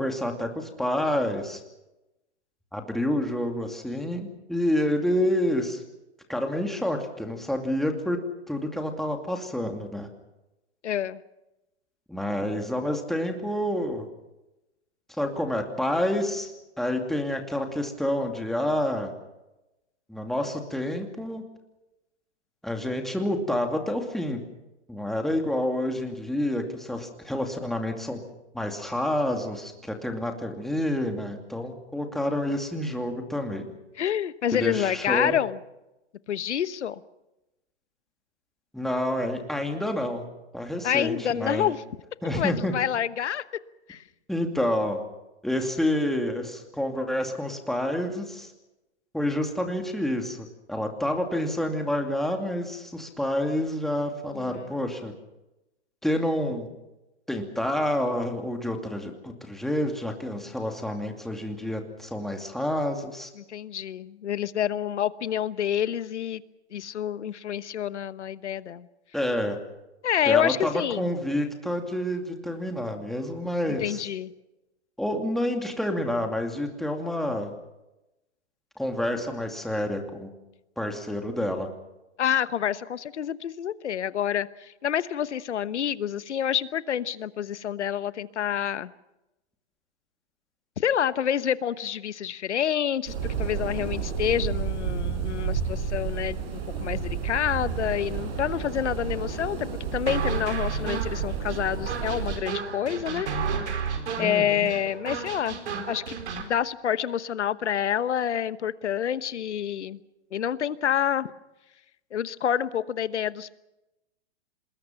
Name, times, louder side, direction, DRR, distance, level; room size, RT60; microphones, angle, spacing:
voice 1, 0.0-1.6 2.7-5.8 6.3-8.2 8.5-10.1 12.1-14.1 15.2-16.5 16.8-19.1 20.1-21.4 22.6-24.4 24.9-28.2 28.5-33.6 34.5-35.4 38.7-40.2 40.5-41.7 42.2-42.7 44.3-45.0 45.4-48.5 49.1-55.1 56.0-56.7 57.3-63.3 69.1-69.6 70.3-74.0 75.0-77.5 78.8-80.3 80.8-81.7 104.2-104.7, left 1 dB, ahead, 3 dB, 2.5 m, -28 dB
voice 2, 10.8-11.2 34.0-35.6 36.3-37.0 40.8-41.8 42.3-43.4 43.9-44.0 54.3-54.7 63.4-66.4 66.7-68.9 70.0-71.1 73.7-74.3 82.2-88.9 90.8-103.3 103.6-103.7 104.2-105.6 105.9-110.0 110.3-111.3 112.1-113.5, left 9 dB, 85° left, 16 dB, 1.1 m, -28 dB
sound 1, 93.1-102.4, right 6 dB, 50° right, 7.7 m, -31 dB
sound 2, 100.1-106.5, right 5 dB, 75° right, 4.2 m, -32 dB
27.0 x 21.0 x 5.9 m, 0.97 s
hypercardioid pair, 140°, 34 cm